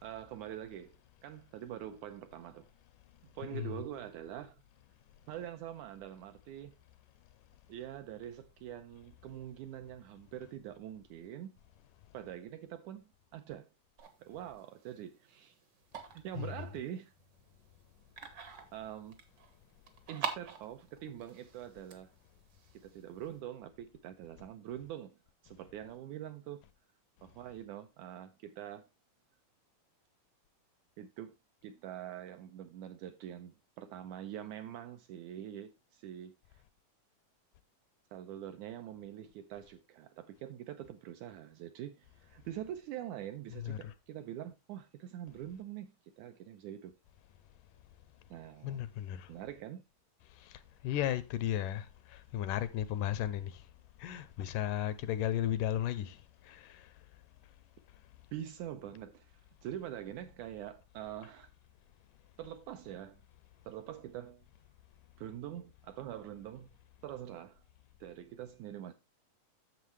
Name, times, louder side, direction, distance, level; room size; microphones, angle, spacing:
voice 1, 0.0-2.7 3.3-4.6 5.3-6.8 7.7-11.5 12.1-13.7 14.2-15.6 16.1-17.1 18.7-19.2 20.1-22.1 22.8-25.2 25.4-26.6 27.2-28.9 31.0-31.4 31.6-36.6 38.1-47.0 48.3-48.8 49.3-49.8 58.3-61.5 62.4-63.2 63.7-64.4 65.2-66.7 67.0-67.6 68.0-68.9, right 11 dB, 80° right, 1.8 m, -45 dB
voice 2, 3.4-3.8 16.4-16.5 43.5-43.9 48.6-49.3 50.4-53.6 54.0-56.9, left 11 dB, 80° left, 2.1 m, -35 dB
sound 1, 14.0-23.4, right 7 dB, 55° right, 1.2 m, -47 dB
9.4 x 7.1 x 3.1 m
omnidirectional pair, 3.9 m